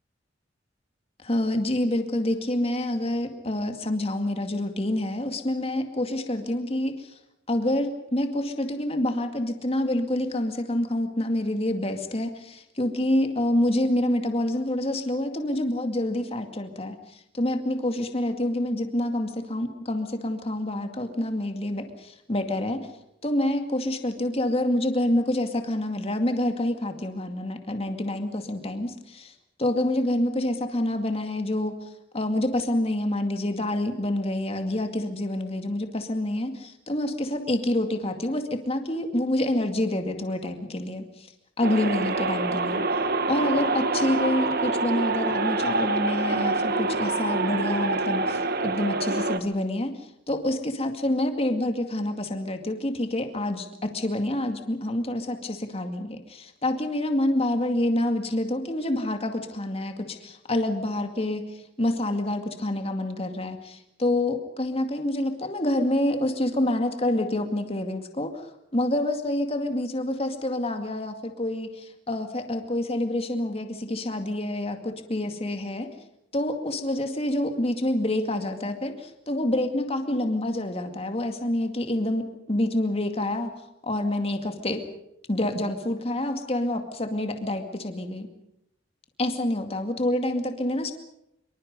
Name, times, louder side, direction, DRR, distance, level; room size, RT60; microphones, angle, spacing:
voice 1, 1.2-7.1 7.5-22.9 23.2-29.3 29.6-31.9 32.1-41.3 41.6-42.8 43.3-49.9 50.3-68.3 68.7-75.9 76.3-83.5 83.8-84.8 85.3-88.3 89.2-90.9, left 1 dB, 35° left, 6 dB, 2.3 m, -27 dB
sound 1, 41.6-49.4, right 3 dB, 55° right, 1.6 m, -26 dB
25.5 x 24.0 x 5.5 m, 0.79 s
head